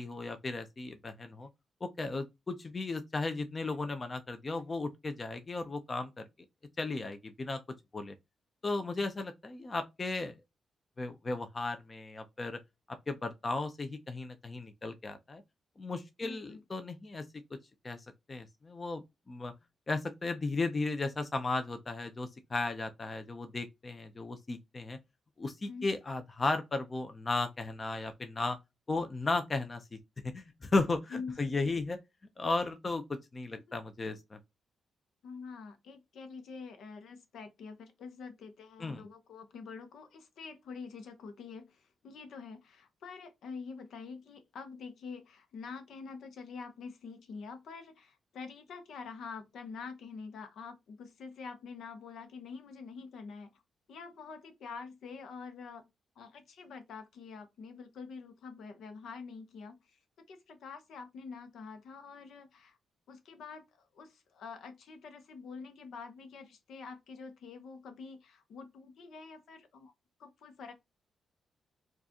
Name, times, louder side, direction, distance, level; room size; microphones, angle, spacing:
voice 1, 0.0-1.5 1.8-6.3 6.8-7.6 7.9-8.1 8.6-10.4 11.0-12.6 12.9-15.4 15.8-17.2 17.8-19.5 19.9-25.0 25.4-28.6 28.9-30.0 30.2-32.0 32.4-34.4 38.8-39.1, left 3 dB, 30° left, 0.6 m, -35 dB
voice 2, 16.2-16.6 25.7-25.9 31.1-31.6 35.2-53.5 53.9-55.9 56.2-60.0 60.3-62.8 63.1-69.9 70.2-70.7, left 5 dB, 80° left, 0.8 m, -46 dB
4.6 x 2.4 x 2.8 m
cardioid pair, 100°, 0 cm